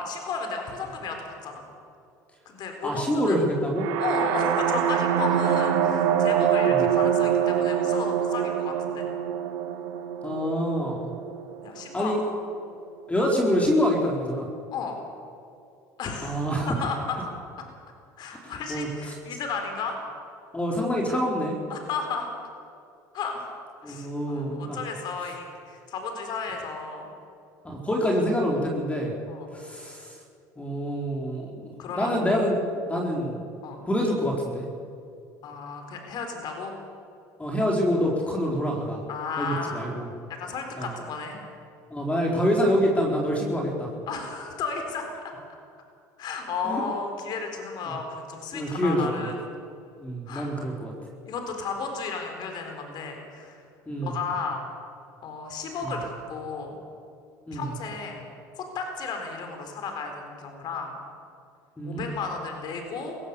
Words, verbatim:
신고하면 내가 포상금이라도 받잖아. 근데 뭐 아 신고를 하겠다고? 어, 그러니까 전과 신고는 제법을 이렇게 가능성이 있기 때문에 무서워서 못 사귈 것 같은데. 어. 아니 여자친구를 신고하겠다는 거잖아. 어. 아. 훨씬 어. 이득 아닌가? 어 상당히 차갑네. 어쩌겠어 이 자본주의 사회에서. 아, 거기까지는 생각을 못했는데. 어. 어. 나는 내가 나는 어. 보내줄 것 같은데. 아, 그냥 헤어진다고? 어, 헤어지고 너 북한으로 돌아가라. 아, 여기 말고. 약간 설득 어. 같은 거네. 어, 만약에 더 이상 여기 있다면 난 널 신고하겠다. 아, 더 이상. 어, 기회를 주는 거야. 좀 스윗하다 나는. 음, 나는 그럴 것 같아. 이것도 자본주의랑 연결되는 건데, 음. 너가 어, 십억을 받고 음. 평생 코딱지라는 이름으로 살아가야 되는 경우랑 음. 오백만 원을 내고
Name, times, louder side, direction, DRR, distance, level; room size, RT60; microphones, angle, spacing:
voice 1, 0.0-1.6 2.5-3.4 4.0-9.1 11.6-12.4 14.7-15.0 16.0-16.4 16.7-17.2 18.2-20.0 21.7-22.3 23.1-23.4 23.8-27.1 29.3-29.5 31.8-32.1 33.6-33.8 35.4-36.7 39.1-40.0 40.3-41.4 44.1-45.1 46.2-49.5 50.3-50.5 51.3-53.6 54.0-54.6 55.2-56.7 57.5-58.2 58.6-61.0 61.8-63.2, left 4 dB, 55° left, 4 dB, 4.1 m, -33 dB
voice 2, 2.8-3.9 6.7-6.8 10.2-11.1 11.9-12.2 13.1-14.5 16.2-16.7 18.4-19.2 20.5-21.6 23.8-24.8 27.6-29.1 29.5-30.2 30.6-32.6 32.9-33.4 33.9-34.7 37.4-39.0 39.4-40.1 40.8-40.9 41.9-43.9 46.6-46.8 47.9-48.0 48.5-49.3 50.0-50.9 53.9-54.1 57.5-57.7 61.8-62.1, equal, 15° left, -1 dB, 4.0 m, -26 dB
F Battle horn, 3.8-11.6, right 9 dB, 80° right, 2.2 m, -25 dB
22.0 x 16.5 x 7.1 m, 2.5 s
supercardioid pair, 85°, 9 cm